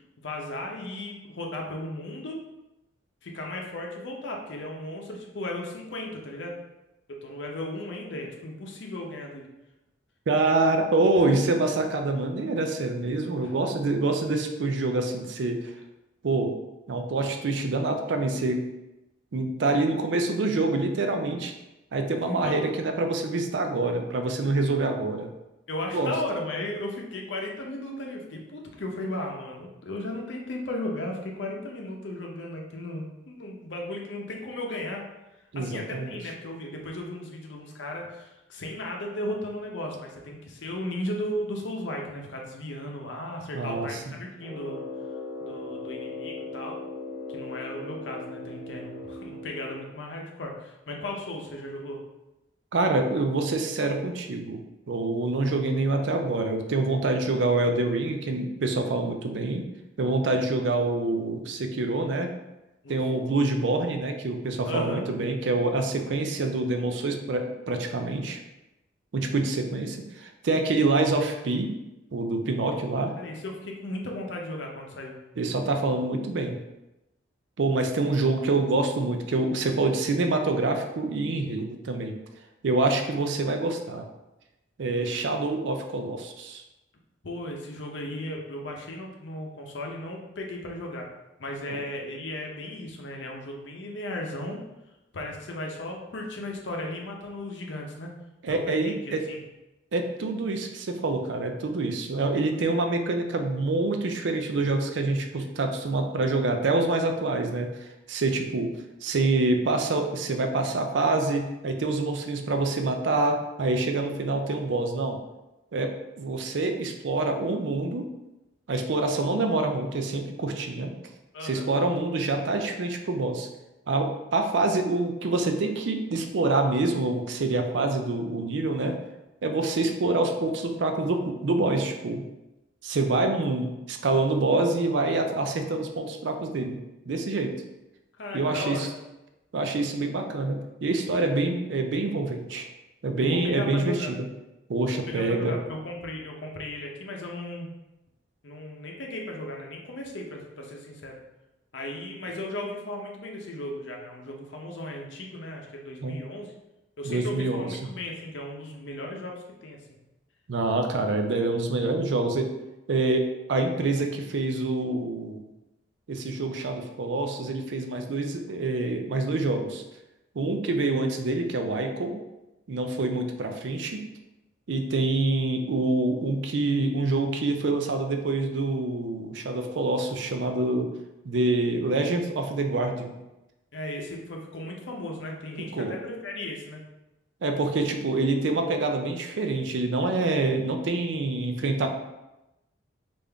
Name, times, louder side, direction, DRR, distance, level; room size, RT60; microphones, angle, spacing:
voice 1, 0.2-2.4 3.2-6.6 7.1-9.5 13.4-13.5 22.3-22.7 24.4-24.6 25.7-35.0 35.5-44.8 45.4-46.8 47.3-52.0 62.8-63.0 64.7-65.0 73.2-75.2 87.2-91.1 91.4-94.6 95.1-98.1 98.5-99.4 121.3-121.7 138.2-138.9 141.1-141.3 143.2-144.1 144.9-147.7 148.4-151.2 151.7-156.5 157.0-159.8 183.7-186.8, left 1 dB, 70° left, 1 dB, 0.6 m, -36 dB
voice 2, 10.3-15.7 16.2-16.5 16.9-18.6 19.3-21.5 21.9-25.3 25.9-26.1 35.5-36.1 43.5-44.0 52.7-59.6 60.0-62.3 62.9-68.4 69.1-71.7 72.1-73.1 75.4-76.6 77.6-82.2 82.6-84.0 84.8-86.6 91.7-91.8 98.4-99.2 99.9-107.7 108.1-108.7 109.0-115.2 115.7-115.9 116.2-118.0 118.7-120.9 121.4-123.5 123.9-129.0 129.4-132.2 132.8-136.8 137.1-137.5 138.3-138.9 139.5-142.7 143.0-144.0 144.7-145.5 156.0-156.2 157.1-157.7 160.5-162.5 162.9-163.2 163.5-165.4 166.1-169.8 170.4-172.1 172.7-174.0 174.7-180.9 181.2-183.2 185.7-185.9 187.4-191.9, right 2 dB, 70° right, 5 dB, 0.4 m, -26 dB
Brass instrument, 44.4-50.0, left 2 dB, 20° right, 0.6 m, -38 dB
3.6 x 2.5 x 3.3 m, 0.96 s
head